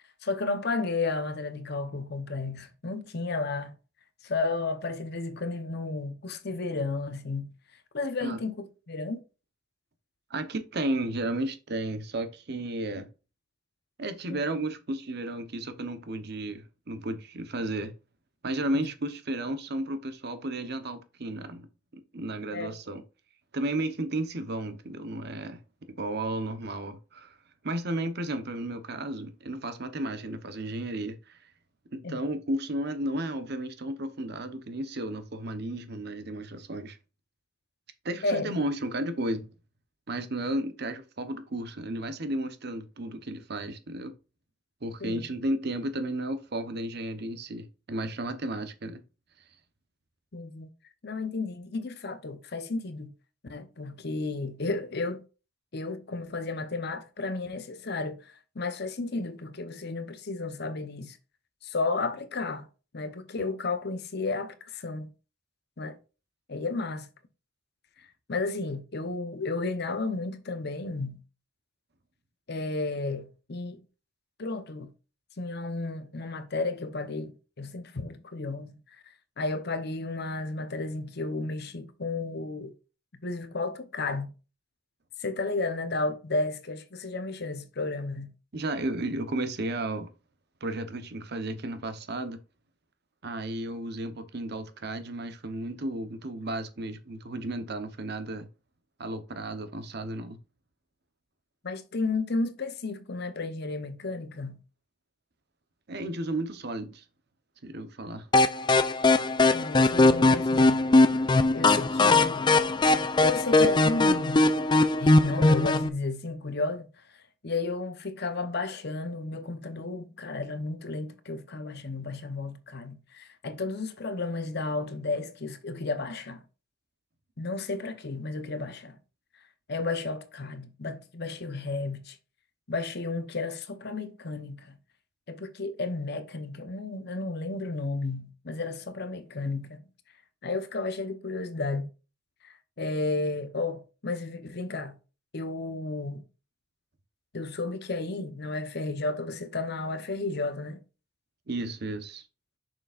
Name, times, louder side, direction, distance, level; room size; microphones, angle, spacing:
voice 1, 0.2-3.7 4.2-7.5 7.9-9.2 14.3-14.4 18.7-18.9 22.5-22.7 32.0-32.2 38.2-38.5 45.0-45.2 50.3-50.7 51.0-53.1 53.5-55.2 55.7-61.2 61.6-62.7 62.9-65.1 65.8-66.0 66.5-67.1 68.0-71.2 72.5-73.8 74.4-74.9 75.4-78.8 79.4-82.7 83.2-84.3 85.2-88.3 101.6-104.6 109.5-110.8 111.5-112.5 113.2-114.4 115.0-116.9 117.4-126.4 127.4-129.0 129.7-132.2 132.7-134.8 135.3-139.8 140.4-141.8 142.4-145.0 145.3-146.2 147.3-150.8, left 3 dB, 50° left, 0.9 m, -33 dB
voice 2, 10.3-13.1 14.0-17.9 18.4-21.7 22.1-23.0 23.5-25.6 25.9-27.4 27.6-31.4 31.9-37.0 38.0-39.5 40.1-44.1 44.8-49.0 88.5-90.1 90.6-92.4 93.2-98.5 99.0-100.4 105.9-107.0 107.6-108.3 151.5-152.2, right 1 dB, 50° right, 0.9 m, -33 dB
sound 1, 108.3-115.9, left 2 dB, 20° left, 0.4 m, -21 dB
6.9 x 6.0 x 2.5 m
head